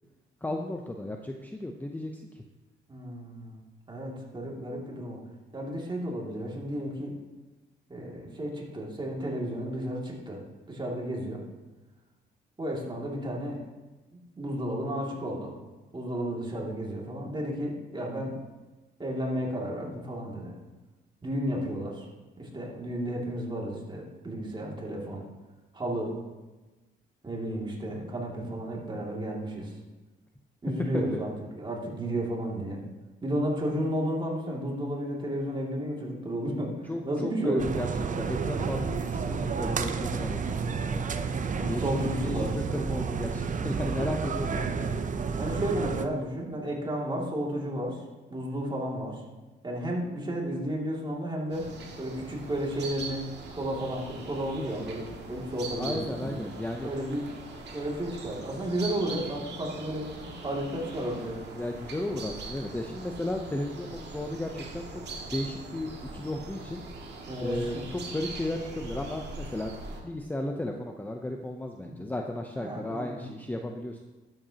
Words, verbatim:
Kaldın ortada. Yapacak bir şey de yok. Ne diyeceksin ki? Hmm. Evet, garip, garip bir durum. Ya bir de şey de olabilir. Ya şimdi diyelim ki e, şey çıktı. Senin televizyonun dışarı çıktı. Dışarıda geziyor. Bu esnada bir tane buzdolabına aşık oldu. Buzdolabı dışarıda geziyor falan. Dedi ki ya ben evlenmeye karar verdim falan dedi. Düğün yapıyorlar. İşte düğünde hepimiz varız işte. Bilgisayar, telefon, halı, ne bileyim işte kanepe falan hep beraber gelmişiz. Üzülüyoruz artık. Artık gidiyor falan diye. Bir de onların çocuğunun olduğunu falan düşünsene. Buzdolabıyla televizyon evleniyor çocuklar oluyor. Çok Nasıl çok bir şey olur? Gerçekten. Ekran farklı. Soğutucu var. Sıkıntı oldu gerçekten. Yani merak ediyorum. Yani şöyle mesela düşün. Yani ekran var, soğutucu var, buzluğu falan var. Yani hem bir şeyler izleyebiliyorsun onu hem de böyle küçük böyle şeylerini kola falan kola oluyor ya. Böyle, böyle soğutucu. Aynen aynen. Yani öyle bir öyle bir şey çıkar. Aslında güzel olur ya. Farklı bir aletler çıkar ortaya. Yani güzel olur aslında. Evet. Ya şimdi mesela televizyonun doğru gerçekten çok değişik bir ikili olduğu için evet. e, çok garip şeyler çıkabilir ama mesela bilgisayarla telefon o kadar garip olmaz bence. Zaten aşağı yukarı yani, aynı işi yapabiliyorsun.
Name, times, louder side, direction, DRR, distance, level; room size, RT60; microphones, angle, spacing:
voice 1, 0.4-2.4 31.1-31.2 36.8-37.9 38.1-41.1 41.6-41.9 42.2-44.7 55.7-56.9 61.6-65.0 65.3-66.8 67.4-69.7 70.0-74.0, left 1 dB, 10° left, 3 dB, 0.6 m, -34 dB
voice 2, 2.9-5.2 5.5-7.2 7.9-10.4 10.7-11.4 12.6-13.6 14.1-15.6 15.9-18.4 19.0-20.6 21.2-22.1 22.4-25.2 25.7-26.1 27.2-29.7 30.6-31.3 31.5-32.8 33.2-37.6 38.6-38.9 41.5-42.5 44.5-44.7 45.4-48.0 48.3-49.2 49.6-51.7 52.0-53.2 53.5-56.4 56.8-57.3 57.7-60.1 60.4-61.4 67.3-67.9 71.8-72.0 72.6-73.3, right 1 dB, 25° right, -2 dB, 2.5 m, -33 dB
sound 1, 37.6-46.0, right 5 dB, 40° right, 0.7 m, -30 dB
sound 2, 51.5-70.0, right 3 dB, 60° right, 1.9 m, -42 dB
12.0 x 7.7 x 2.9 m, 1.2 s
cardioid pair, 90°, 20 cm